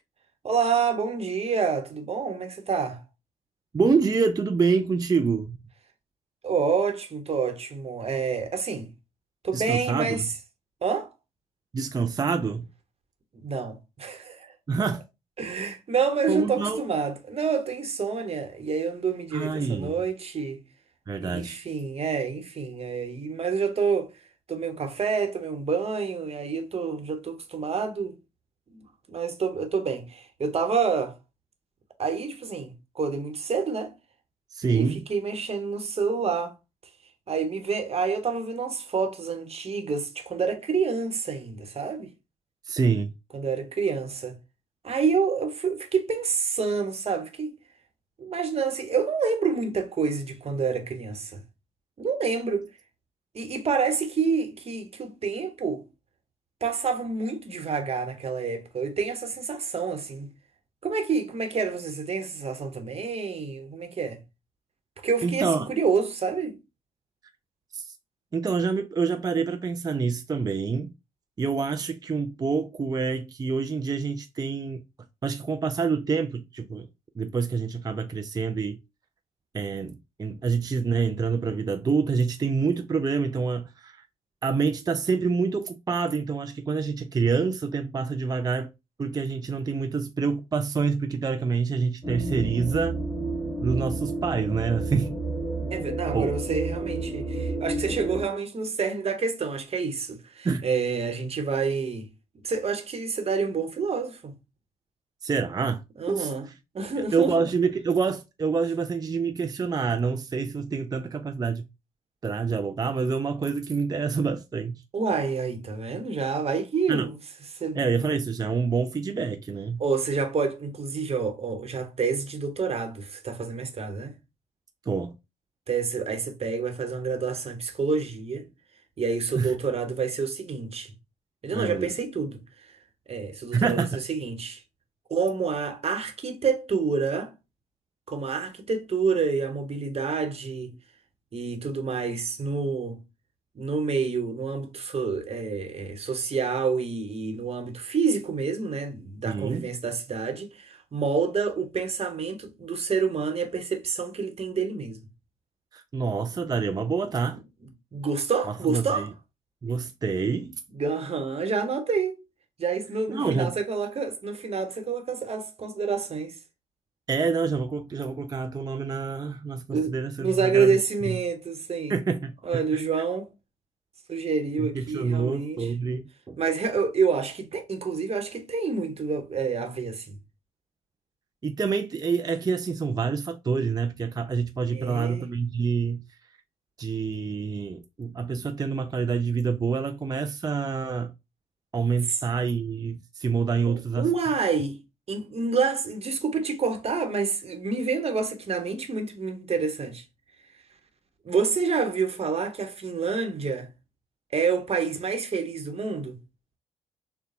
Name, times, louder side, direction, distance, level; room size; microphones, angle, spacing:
voice 1, 0.4-3.0 6.4-8.9 9.4-10.3 10.8-11.1 13.3-14.5 15.4-20.6 21.2-24.1 24.5-28.2 28.7-31.2 32.0-33.9 34.7-36.5 37.3-42.1 43.3-44.4 44.8-47.5 48.2-51.4 52.0-52.7 53.3-55.8 56.6-60.3 60.8-64.2 65.0-66.6 95.7-102.1 102.4-104.3 106.0-106.5 106.7-107.3 114.9-117.2 117.5-118.1 119.8-124.1 125.7-128.5 129.0-130.9 131.4-132.8 133.1-134.6 135.1-137.3 138.1-140.7 141.3-143.0 143.5-155.0 157.9-159.1 160.7-162.2 162.6-166.4 169.7-169.9 170.2-172.0 172.4-173.3 174.1-175.7 176.4-180.1 184.7-185.3 193.7-194.8 195.1-200.0 201.2-203.7 204.3-206.2, right 5 dB, 40° right, 1.1 m, -28 dB
voice 2, 3.7-5.6 9.5-10.3 11.7-12.7 14.7-15.0 16.3-16.8 19.3-20.0 21.1-21.6 34.5-35.0 42.7-43.1 65.2-65.7 67.7-67.9 68.3-70.9 71.4-74.8 75.2-76.9 77.2-78.8 79.5-84.1 84.4-88.7 89.0-93.0 93.6-95.1 96.1-96.3 100.4-100.6 105.2-106.3 107.0-111.7 112.2-114.8 116.9-117.1 117.8-119.8 124.9-125.1 129.4-129.5 131.5-131.9 133.5-134.0 149.2-149.7 155.7-157.4 158.5-159.1 159.6-160.5 163.1-163.6 167.1-170.8 171.1-171.2 171.9-172.3 172.7-172.8 174.6-176.4 181.4-186.2 186.8-191.1 191.7-194.3, right 5 dB, 25° right, 0.5 m, -27 dB
sound 1, 92.0-98.3, right 2 dB, 5° right, 1.3 m, -31 dB
6.5 x 2.2 x 2.7 m
figure-of-eight pair, 40°, 16 cm